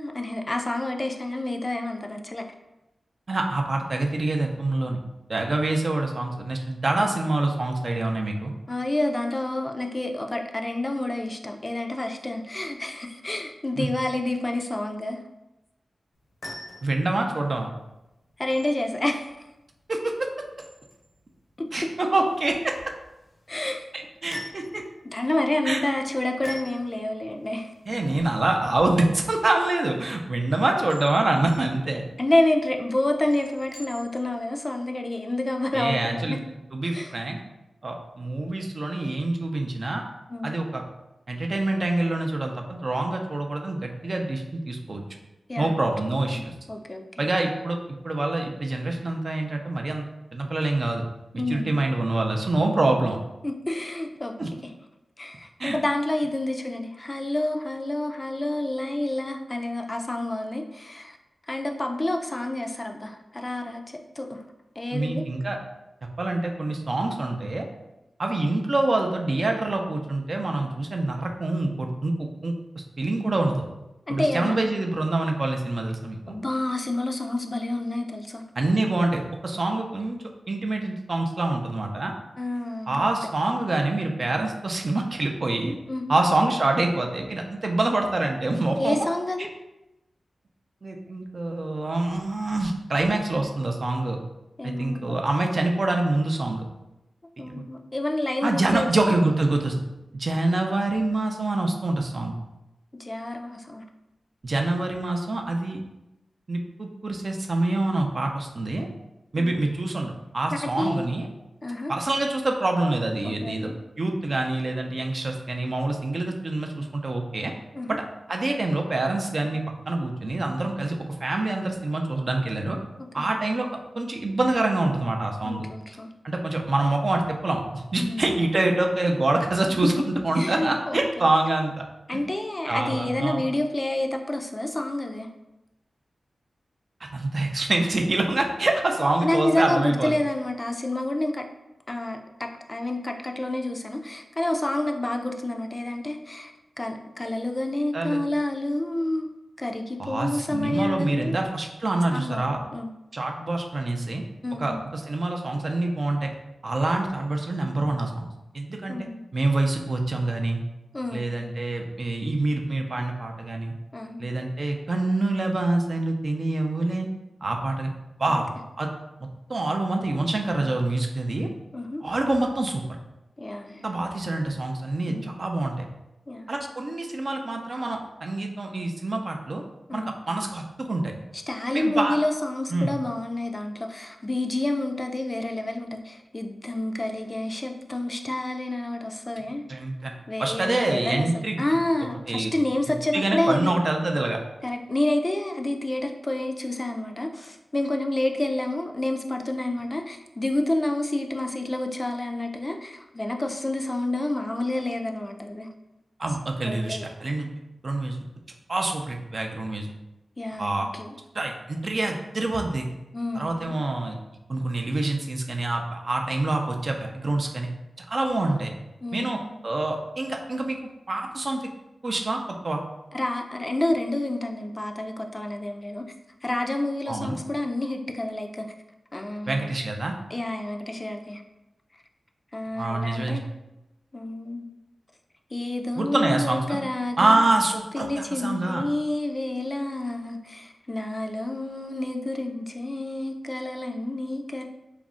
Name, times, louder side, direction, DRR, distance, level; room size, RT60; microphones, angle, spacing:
voice 1, 0.0-2.4 8.7-15.2 18.4-19.3 23.5-23.8 25.0-27.7 32.2-36.4 36.8-37.1 40.3-40.5 45.5-45.8 46.3-46.4 46.7-47.0 51.4-51.8 53.4-54.3 55.2-61.2 61.5-64.4 64.8-65.2 74.1-74.7 76.3-78.4 82.4-83.1 85.9-86.2 88.8-89.5 94.6-95.2 97.4-98.9 103.0-103.8 109.4-109.6 110.5-111.1 111.6-111.9 113.2-113.7 117.7-118.0 123.2-123.3 125.4-126.1 128.0-128.2 130.3-131.3 132.1-135.3 139.2-141.4 141.9-146.5 146.8-149.3 149.6-151.3 152.1-152.9 154.4-154.8 158.9-159.2 160.9-161.3 163.9-164.3 168.3-168.4 171.7-172.0 173.4-173.9 175.1-175.3 176.3-176.5 179.9-180.1 181.3-189.6 190.3-193.7 194.6-205.7 206.7-207.1 210.4-211.2 213.1-213.8 219.0-219.6 223.1-226.0 226.4-228.7 229.1-229.7 230.3-231.4 232.5-233.5 234.1-234.6 235.5-237.4 237.9-244.6, left 1 dB, 35° left, 3 dB, 0.3 m, -29 dB
voice 2, 3.3-5.0 5.3-8.5 13.8-13.9 16.8-17.7 19.9-20.3 21.7-22.7 23.9-24.8 25.6-25.8 27.9-32.0 35.7-36.4 36.7-37.4 37.8-40.0 40.4-40.8 41.3-45.0 45.6-46.5 47.2-47.8 48.0-50.1 50.3-51.0 51.5-53.2 54.4-54.5 55.6-55.8 64.9-65.6 66.2-67.7 68.2-72.1 72.4-73.6 74.1-76.4 78.6-82.2 82.9-85.8 86.1-89.0 90.8-94.2 94.6-96.7 97.4-97.6 98.4-99.7 100.1-102.3 104.4-105.8 106.5-108.9 109.3-111.3 111.9-113.7 114.0-117.5 117.9-118.0 118.3-122.8 123.1-125.7 126.2-129.9 130.2-131.8 132.7-133.4 137.0-140.2 147.9-148.2 150.0-152.6 153.1-154.2 154.6-156.3 156.6-159.0 159.3-160.6 161.1-163.7 164.2-167.1 167.4-167.9 168.2-168.5 168.8-168.9 169.5-171.5 172.0-172.8 173.8-175.8 176.5-179.6 179.9-181.1 181.7-182.1 182.7-182.9 189.7-190.1 190.4-191.6 192.3-192.5 192.9-194.4 206.2-207.5 207.8-208.2 208.7-209.9 210.6-210.9 211.3-212.9 213.3-214.2 214.5-217.7 218.1-218.7 219.1-220.8 221.1-221.7 222.0-222.8 227.1-227.4 229.5-230.2 232.8-233.4 236.0-236.8 237.2-238.8, right 2 dB, 55° right, 2 dB, 0.4 m, -26 dB
sound 1, 16.1-34.4, left 1 dB, 80° left, 0.7 m, -47 dB
2.4 x 2.0 x 3.6 m, 0.95 s
cardioid pair, 40°, 0 cm